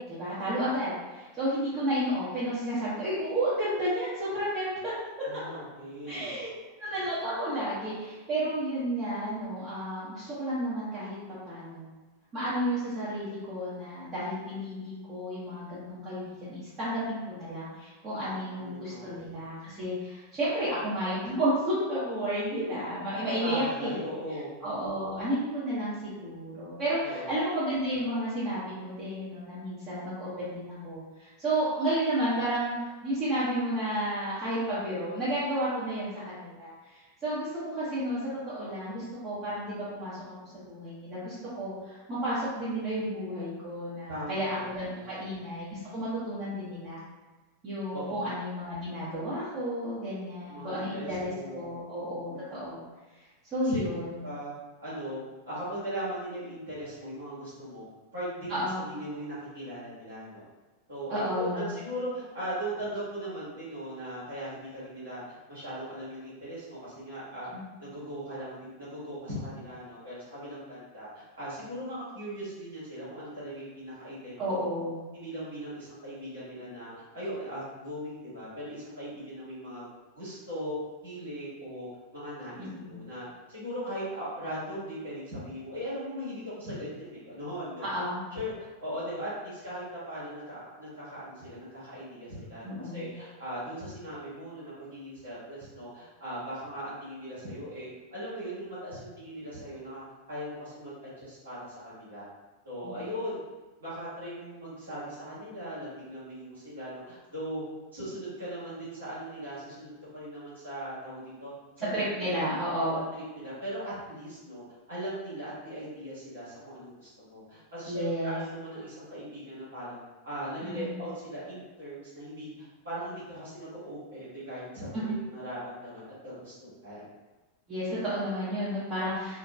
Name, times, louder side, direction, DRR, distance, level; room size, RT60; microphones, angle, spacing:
voice 1, 0.1-4.8 6.0-6.5 6.8-11.2 11.4-11.9 12.3-23.9 24.6-47.0 47.6-52.8 53.5-54.2 58.5-58.8 61.1-61.7 67.5-67.6 74.4-75.0 82.6-82.9 87.8-88.2 92.6-93.1 102.8-102.9 111.8-113.0 117.9-118.4 120.7-120.9 124.9-125.1 127.7-129.4, right 1 dB, 25° right, -12 dB, 1.0 m, -32 dB
voice 2, 5.2-6.4 8.7-8.8 18.3-19.2 23.4-25.0 27.0-27.3 44.1-45.2 47.9-48.2 50.5-51.7 52.3-52.8 53.6-53.8 54.2-54.5 54.8-57.8 58.1-60.4 60.9-65.2 65.5-67.5 67.8-74.4 74.7-74.8 75.1-79.9 80.1-80.7 81.0-87.8 88.3-100.0 100.3-102.2 102.6-103.4 103.8-107.6 107.9-122.5 122.8-127.1, equal, 70° right, -12 dB, 1.4 m, -39 dB
2.8 x 2.7 x 2.3 m, 1.2 s
figure-of-eight pair, 90°, 0 cm